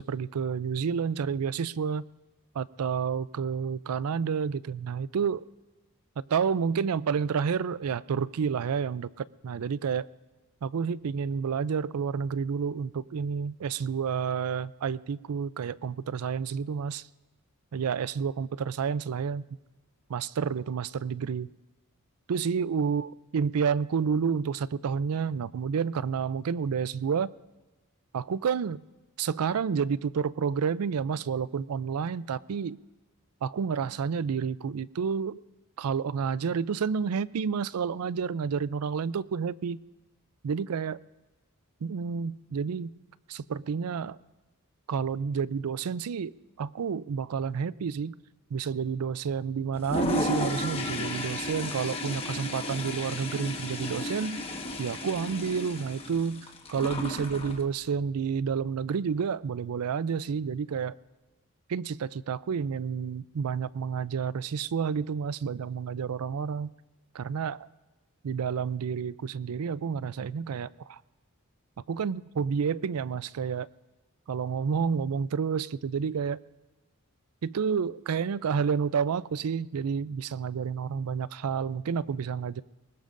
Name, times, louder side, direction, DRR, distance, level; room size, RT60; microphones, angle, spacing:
voice 1, 0.0-2.0 2.5-5.4 6.3-10.1 10.6-17.1 17.7-19.4 20.1-21.5 22.3-27.3 28.1-28.8 29.2-32.8 33.4-35.4 35.8-39.8 40.4-41.0 41.8-42.9 43.3-44.2 44.9-48.1 48.5-54.4 54.8-61.0 61.7-66.7 67.1-67.7 68.2-71.0 71.9-73.7 74.3-76.4 77.4-82.6, right 6 dB, 80° right, 18 dB, 0.4 m, -30 dB
Toilet flush, 49.7-57.6, left 1 dB, 25° left, 1.3 m, -33 dB
23.0 x 20.0 x 2.6 m, 1.1 s
head